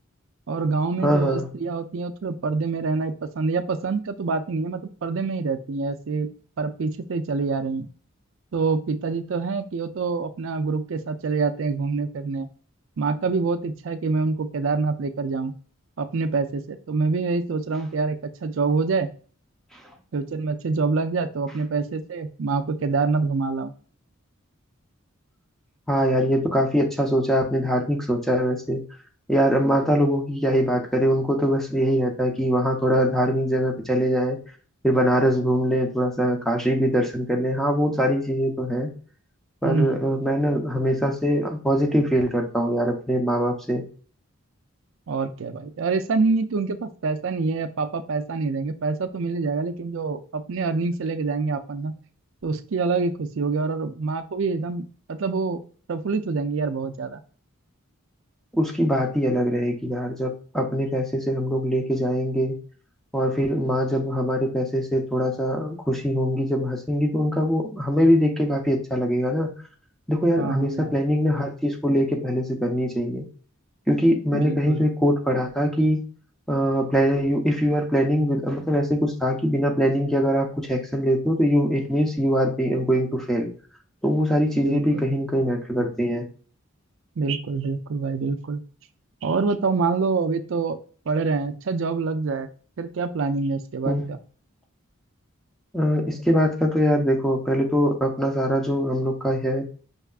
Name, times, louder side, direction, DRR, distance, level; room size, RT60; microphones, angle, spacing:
voice 1, 0.5-6.3 6.6-7.9 8.5-12.5 13.0-15.5 16.0-19.1 20.1-23.7 39.6-40.2 45.1-51.9 52.4-55.6 55.9-57.2 70.4-71.0 74.3-74.9 84.6-85.1 87.2-88.6 89.2-90.8 91.1-92.5 92.8-94.2, right 4 dB, 70° right, 9 dB, 0.4 m, -26 dB
voice 2, 1.0-1.5 25.9-28.8 29.3-34.4 34.8-38.9 39.6-43.8 58.5-62.6 63.1-69.5 70.1-73.2 73.9-76.0 76.5-83.5 84.0-86.3 93.8-94.0 95.7-99.6, equal, ahead, 2 dB, 0.7 m, -22 dB
5.5 x 3.4 x 2.4 m, 0.41 s
head